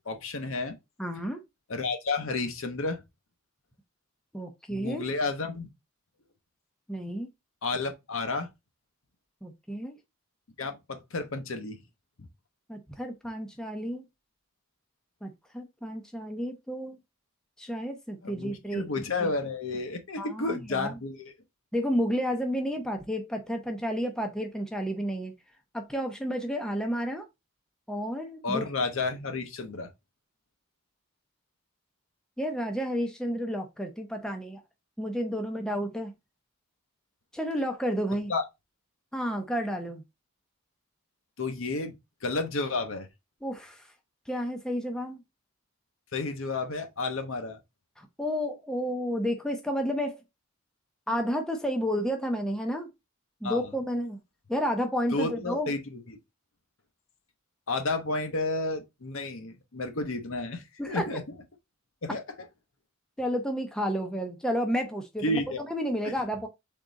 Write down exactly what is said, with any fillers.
Option है हाँ। राजा Harishchandra, okay. Mughal e आजम, नहीं। आलम आरा, ओके। या पत्थर पंचली। पत्थर पांचाली, पत्थर पांचाली तो शायद सत्यजीत रे पूछा है मैंने ये कुछ जान देखो, मुगले आजम भी नहीं है, पाथेर पत्थर पंचाली या पाथेर पंचाली भी नहीं है। अब क्या ऑप्शन बच गए? आलम आरा और और राजा हरिश्चंद्र। यार राजा हरिश्चंद्र लॉक करती हूँ, पता नहीं यार, मुझे इन दोनों में डाउट है। चलो लॉक कर दो भाई। हाँ कर डालो। तो ये गलत जवाब है। उफ, क्या है सही जवाब? सही जवाब है आलम आरा। ओ ओ देखो, इसका मतलब मैं आधा तो सही बोल दिया था मैंने, है ना? दो को मैंने यार आधा पॉइंट तो दो। आधा पॉइंट नहीं, मेरे को जीतना है। चलो तुम ही खा लो फिर। चलो मैं पूछती हूँ, तुम्हें भी नहीं मिलेगा आधा पॉइंट।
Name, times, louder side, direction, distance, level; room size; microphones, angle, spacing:
voice 1, 0.1-0.8 1.7-3.0 4.7-5.7 7.6-8.5 10.6-11.8 18.2-21.2 28.4-29.9 38.3-38.4 41.4-41.9 42.2-43.1 46.1-47.6 53.4-53.7 55.1-56.2 57.7-61.2 62.0-62.2 65.2-65.6 66.0-66.1, left 3 dB, 60° left, 0.9 m, -31 dB
voice 2, 1.0-1.4 4.3-5.0 6.9-7.3 9.4-10.0 12.7-14.0 15.2-17.0 17.6-18.8 19.2-19.3 20.2-21.0 21.7-25.4 25.7-27.3 27.9-28.6 32.4-34.6 35.0-36.1 37.3-38.3 39.1-40.0 43.4-43.9 44.3-45.2 48.0-50.2 51.1-52.9 53.4-54.2 54.5-55.7 60.8-61.1 63.2-66.5, equal, 5° left, 0.6 m, -31 dB
3.7 x 3.6 x 3.9 m
head